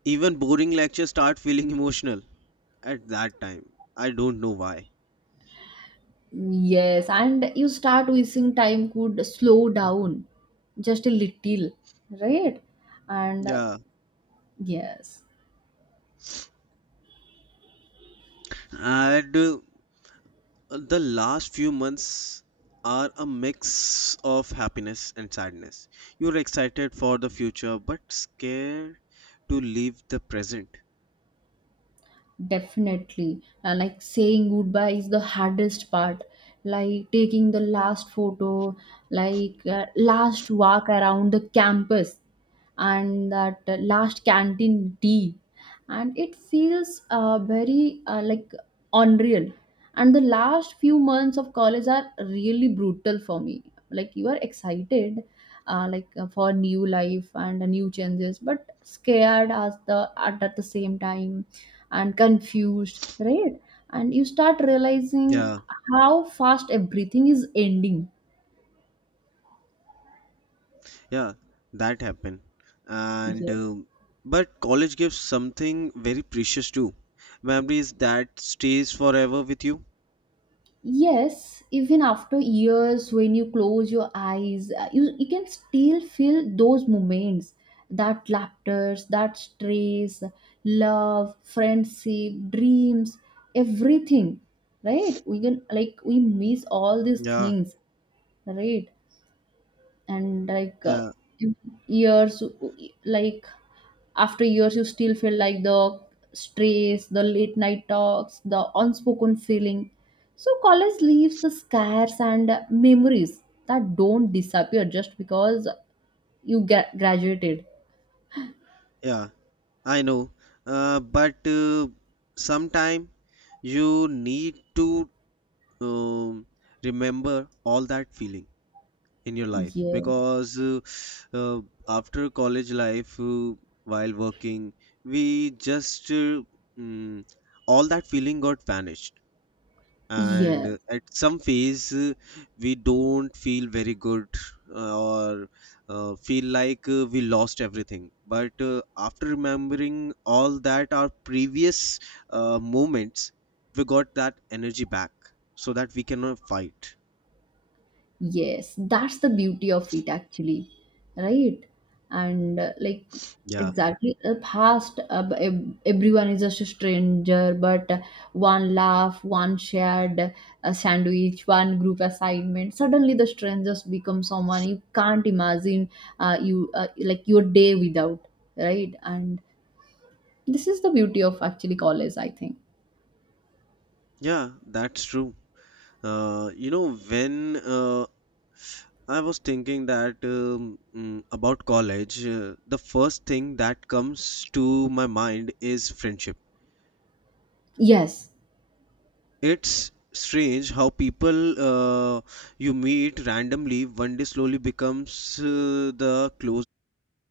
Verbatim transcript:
Even boring lectures start feeling emotional at that time. I don't know why. Yes, and you start wishing time could slow down just a little, right? And uh, Yeah, yes, and uh, the last few months are a mix of happiness and sadness. You're excited for the future but scared to leave the present. definitely. Uh, like saying goodbye is the hardest part. Like taking the last photo, like uh, last walk around the campus, and that uh, last canteen tea, and it feels uh, very uh, like unreal. And the last few months of college are really brutal for me. Like you are excited uh, like uh, for new life and uh, new changes, but scared as the at, at the same time, and confused, right? And you start realizing Yeah, how fast everything is ending. yeah, that happened. And Yeah. um, but college gives something very precious too. Memories that stays forever with you. Yes, even after years, when you close your eyes, uh, you, you can still feel those moments, that laughter, that stress, love, friendship, dreams, everything, right? We can, like, we miss all these Yeah, things, right? And like uh, yeah, years, like after years you still feel like the stress, the late night talks, the unspoken feeling. So college leaves the scars and memories that don't disappear just because you get graduated. yeah. I know, uh, but uh, sometime you need to um, remember all that feeling in your life Yeah. because uh, uh, after college life, uh, while working, we just uh, mm, all that feeling got vanished, and uh, Yes. at some phase uh, we don't feel very good uh, or uh, feel like uh, we lost everything, but uh, after remembering all that our previous uh, moments, we got that energy back so that we cannot fight. Yes, that's the beauty of it actually, right? And uh, like Yeah, exactly, uh, past uh, b- ev- everyone is just a stranger, but uh, one laugh, one shared uh, sandwich, one group assignment. Suddenly, the strangers become someone you can't imagine. Uh, you uh, like your day without, right? And this is the beauty of actually college, I think. yeah, that's true. Uh, you know, when uh, I was thinking that um, mm, about college, uh, the first thing that comes to my mind is friendship. Yes. It's strange how people uh, you meet randomly one day slowly becomes uh, the close.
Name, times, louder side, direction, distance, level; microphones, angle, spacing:
voice 1, 0.1-2.2 2.8-3.6 4.0-4.8 13.4-13.8 16.2-16.5 18.5-19.6 20.7-22.4 22.8-29.0 29.5-30.7 63.0-63.2 65.3-65.6 70.9-71.4 71.7-72.4 72.9-73.8 74.2-76.9 77.2-79.8 95.0-95.2 97.2-97.5 100.8-101.1 119.0-119.3 119.9-120.3 120.7-121.9 122.4-123.1 123.6-125.1 125.8-126.4 126.8-128.4 129.3-133.6 133.9-134.7 135.0-136.4 136.8-137.2 137.7-139.1 140.1-145.5 145.9-153.3 153.8-155.1 155.6-156.9 163.1-163.7 174.5-174.6 184.2-185.3 186.0-188.1 188.6-188.8 189.1-196.3 199.4-199.9 200.1-206.6, right 3 dB, 75° right, 1.9 m, -25 dB
voice 2, 5.5-5.9 6.3-10.2 10.8-11.7 12.1-12.6 13.1-13.6 14.6-15.0 32.4-36.3 36.6-42.1 42.8-45.3 45.6-48.4 48.9-49.5 50.0-53.6 53.9-55.2 55.5-63.6 63.9-68.1 73.3-73.5 80.8-87.4 87.9-90.3 90.6-93.1 93.5-94.4 94.8-97.7 98.5-98.9 100.1-101.0 101.4-103.6 104.1-106.0 106.3-109.9 110.4-113.3 113.7-115.8 116.4-117.6 118.3-118.5 129.5-130.1 140.2-140.7 158.2-160.6 161.2-161.6 162.1-163.0 163.6-178.2 178.6-179.4 180.5-182.6 197.8-198.2, right 2 dB, 25° right, 0.5 m, -22 dB
head